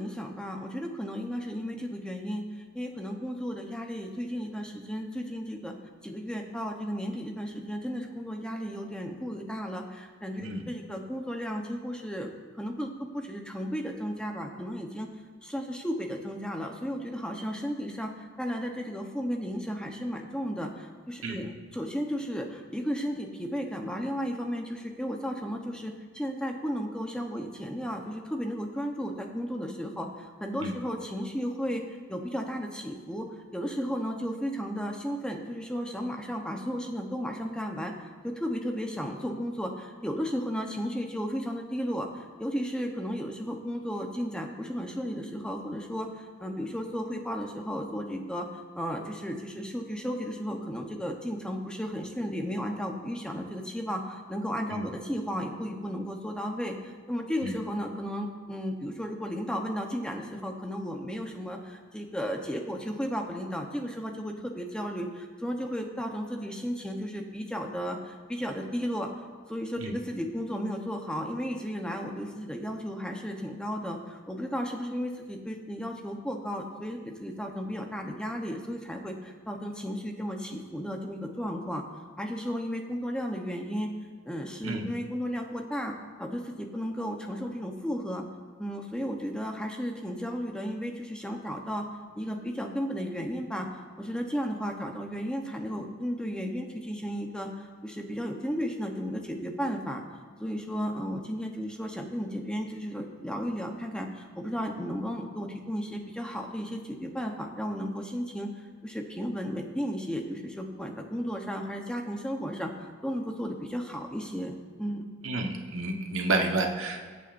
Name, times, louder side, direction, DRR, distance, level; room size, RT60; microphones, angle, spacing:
voice 1, 0.0-2.4 2.7-5.7 6.0-15.1 15.4-31.8 32.1-37.9 38.2-69.1 69.5-81.8 82.2-83.9 84.3-88.3 88.6-91.8 92.2-100.0 100.4-108.5 108.8-112.7 113.0-115.0, equal, 5° left, 2 dB, 0.9 m, -34 dB
voice 2, 115.2-117.0, right 2 dB, 85° right, 2 dB, 1.4 m, -30 dB
21.5 x 8.3 x 2.6 m, 1.5 s
head